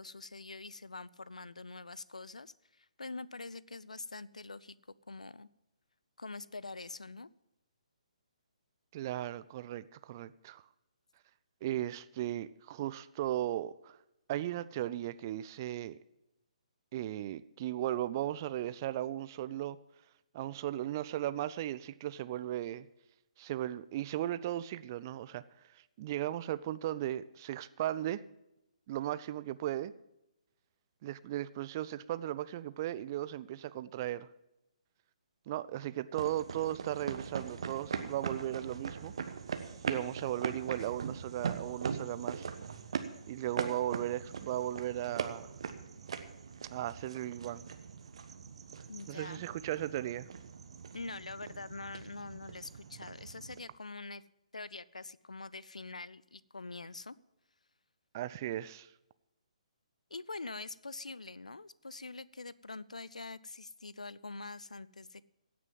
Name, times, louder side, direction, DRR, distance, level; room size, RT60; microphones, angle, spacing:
voice 1, 0.0-4.8 5.1-5.5 6.2-7.3 48.9-49.4 50.9-54.2 54.5-57.1 60.1-65.2, left 3 dB, 70° left, 20 dB, 0.5 m, -45 dB
voice 2, 8.9-10.6 11.6-14.0 14.3-16.0 16.9-19.8 20.3-22.9 23.4-25.4 25.7-28.2 28.9-29.9 31.0-34.3 35.5-39.1 39.8-42.5 43.3-45.6 46.7-47.6 49.1-50.3 58.1-58.9, right 13 dB, 30° right, 15 dB, 0.4 m, -36 dB
sound 1, 36.1-53.6, right 6 dB, 50° right, 1.2 m, -41 dB
16.5 x 6.0 x 7.5 m, 0.90 s
figure-of-eight pair, 135°, 4 cm